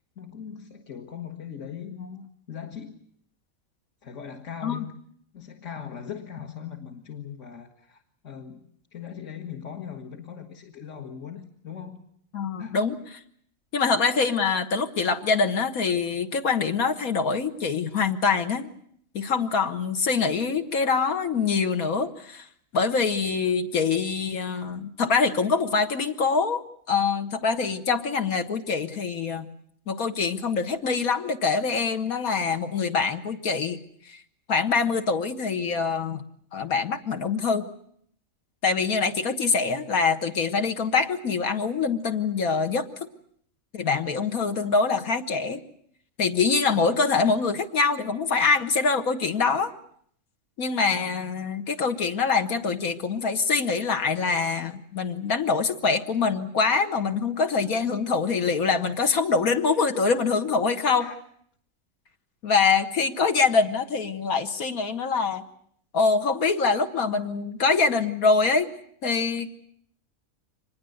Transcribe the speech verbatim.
nó cũng sẽ kiểu có một cái gì đấy nó giá trị, phải gọi là cao Ờ, nhưng nó sẽ cao hoặc là rất cao so với mặt bằng chung, và ờ, cái giá trị đấy mình có nhưng mà mình vẫn có được cái sự tự do mình muốn ấy, đúng không? ờ, đúng. Nhưng mà thật ra khi mà từ lúc chị lập gia đình á thì cái quan điểm đó thay đổi chị hoàn toàn á. Chị không còn suy nghĩ cái đó nhiều nữa. Bởi vì chị ờ, thật ra thì cũng có một vài cái biến cố. Ờ, thật ra thì trong cái ngành nghề của chị thì ờ, một câu chuyện không được happy lắm để kể với em, đó là một người bạn của chị khoảng ba mươi tuổi thì ờ, ờ, bạn mắc bệnh ung thư. Tại vì như nãy chị có chia sẻ là tụi chị phải đi công tác rất nhiều, ăn uống linh tinh, giờ giấc thức, thì bạn bị ung thư tương đối là khá trẻ. Thì dĩ nhiên là mỗi cơ thể mỗi người khác nhau thì cũng không phải ai cũng sẽ rơi vào câu chuyện đó, nhưng mà cái câu chuyện đó làm cho tụi chị cũng phải suy nghĩ lại là mình đánh đổi sức khỏe của mình quá mà mình không có thời gian hưởng thụ thì liệu là mình có sống đủ đến bốn mươi tuổi để mình hưởng thụ hay không. Và khi có gia đình đó thì lại suy nghĩ nữa là ồ, không biết là lúc mà mình có gia đình rồi ấy thì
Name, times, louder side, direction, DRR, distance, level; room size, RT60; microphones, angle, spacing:
voice 1, 0.2-3.1 4.0-5.0 5.3-12.0 12.6-12.8 13.8-13.9 43.8-44.1 61.0-61.2, left 8 dB, 60° left, 3 dB, 1.8 m, -40 dB
voice 2, 12.3-13.0 13.7-18.7 19.1-22.5 22.7-26.6 26.9-29.5 29.9-33.8 34.1-34.2 34.5-36.2 36.5-37.7 38.6-42.9 43.7-45.6 46.2-49.7 50.6-61.1 62.4-65.4 65.9-68.7 69.0-69.5, left 4 dB, 80° left, 6 dB, 2.0 m, -24 dB
25.0 x 20.5 x 7.9 m, 0.66 s
omnidirectional pair, 1.5 m